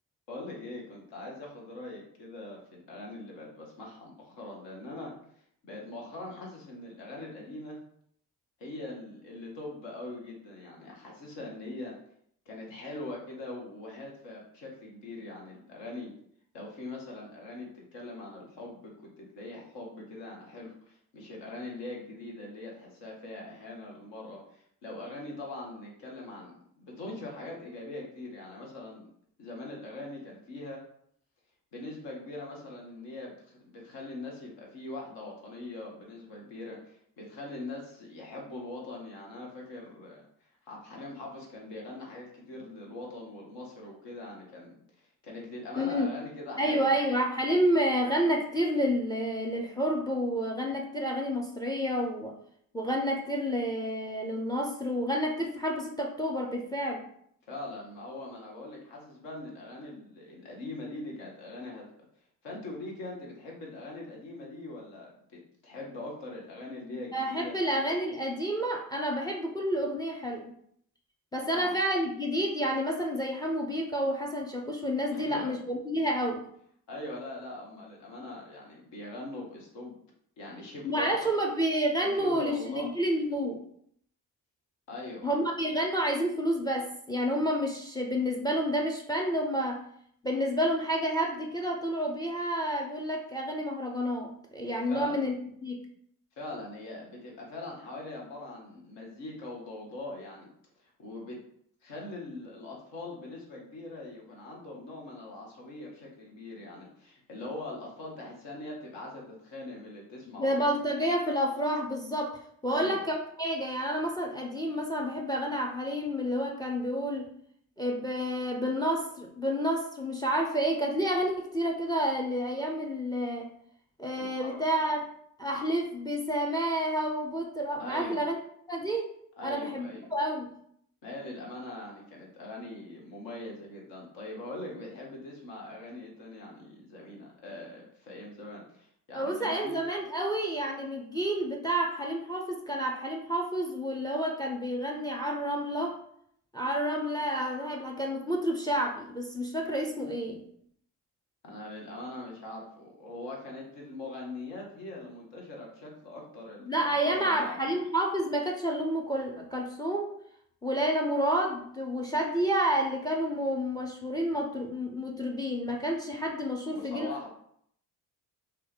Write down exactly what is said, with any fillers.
بقولك ايه، كنت عايز اخد رايك كده في الاغاني اللي بقت بسمعها مؤخرا، لان انا بقيت مؤخرا حاسس ان الاغاني القديمه هي ال- اللي توب قوي جدا. يعني حاسسها ان هي كانت حلوه كده وهادفه بشكل كبير. يعني الاغاني، لو في مثلا اغاني بتتكلم عن الحب كنت تلاقيه حب كده يعني حلو، مش الاغاني اللي هي الجديده اللي هي تحسها فيها اهانه للمراه. لو اغاني طبعا نتكلم عن بتنشر حاجات ايجابيه كتير، يعني مثلا زمان الاغاني كان فيها بنسبة كبيرة مثلا إن هي بتخ- بتخلي الناس يبقى فيه وحدة وطنية بنسبة كبيرة، بتخلي الناس يحبوا الوطن. يعني أنا فاكر آه، عبد الحليم حافظ كان بيغني حاجات كتير للوطن والمصر وكده. يعني كان كانت للأمانة امم أغاني كده ايوه حلوة. ايوه عبد الحليم غنى كتير لل... للحرب، وغنى كتير اغاني مصريه و... وغنى كتير ل... للنصر، وغنى كتير في حرب ستة اكتوبر بالفعل. فعلا، ما هو ما أنا بقولك حاسس بقى إن الأغاني ال- القديمة دي دي كانت أغاني هادفة. فأنت قولي أنت بتحب الأغاني القديمة دي ولا بتحب أكتر الأغاني اللي هي احب الجديدة؟ الاغاني القديمه، انا بحب كل اغنيه حلوه. بس انا اه. فعلا الجديد يعني مثلا زي حمو بيكا وحسن شاكوش والناس دي لا، مش بميل ليها قوي. ايوه، لا لا، هم للامانه يعني بيغنوا باسلوب يعني شبه معرفش راقي. هما بيغنوا شبه لش- والله. للجيل النمو. ايوه. هما بيغنوا عايزين فلوس بس، يعني هما مش بالنسبة لهم ده مش فن، هما بالنسبة لهم حاجة هبد كده طلعوا بيها، بيقول لك اغاني مهرجانات يعني نوع من فعلا المزيكا. فعلا، هي بتبقى فعلا حوالي عباره عن مزيكا وضوضاء يعني، وبتخلي ال- الاطفال بنسبه كبيره يكون عندهم نوع من العصبيه بشكل كبير. يعني اللي هو الاطفال تحسها ان هي بتبقى عايزه تتخانق من اللي بتسمعه كده. بلطجية في الافراح بالظبط. واقول لك ايوه. كمان حاجة، يعني انا مثلا قديم مثلا بحب اغاني عبد الحليم اللي هو كان بيقول آه، ب- بالنصر بالنصر مش عارفة ايه، كانت ليه اغاني كتيرة كده لايام ال آه، الحرب. بتاع احلف بسماها وبطرة، عارف ايوه الاغاني دي؟ انا ايوه بحبها ايوه. قوي. ما هي للأمانة يعني كانت أغاني مميزة جدا. طيب هقولك، بتحب تسمع أغاني إيه تاني يعني زمينة آه في أيام زمان؟ يعني بص، كان ايام في. زمان قوي يعني من الجيل بتاع عبد الحليم حافظ، كان عبد الحليم حافظ واللي هو كان بيغني على الرملة، على الرملة، كان مطرب شعبي بس مش فاكرة اسمه ايه. أنا للأمانة مش عارفه، هو كانت المغنيات هي اللي منتشرة بشكل أكتر لا، ايام الفترة دي عبد يعني. الحليم حافظ ما كانتش الا ام كل كلثوم وليلى مراد وشادية اللي كانوا م- مشهورين مطر- مطربين، ما كانش حد مشهور في جيل. وصلاح.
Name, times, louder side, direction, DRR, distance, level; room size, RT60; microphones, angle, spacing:
voice 1, 0.3-5.1 5.6-7.8 8.6-12.0 12.5-16.1 16.5-29.1 29.4-30.8 31.7-40.2 40.6-47.0 57.5-61.9 62.4-67.5 71.5-71.7 75.1-75.5 76.9-79.9 80.4-81.3 82.0-82.9 84.9-85.4 94.9-95.2 96.4-100.5 100.8-101.4 101.8-110.6 112.7-113.0 124.1-124.6 127.8-128.2 129.4-130.1 131.0-139.8 151.4-157.6 166.7-167.3, left 2 dB, 60° left, -1 dB, 1.2 m, -42 dB
voice 2, 45.8-46.1 46.6-52.3 52.7-57.0 67.1-70.4 71.3-76.4 80.8-83.6 85.2-89.8 90.2-95.3 95.6-95.8 110.4-112.4 112.6-117.3 117.8-123.5 124.0-125.0 125.4-128.4 128.7-129.1 129.4-130.5 139.1-146.0 146.5-150.4 156.6-160.1 160.6-167.1, equal, 10° left, 2 dB, 0.5 m, -29 dB
2.8 x 2.2 x 4.0 m, 0.67 s
hypercardioid pair, 45°, 48 cm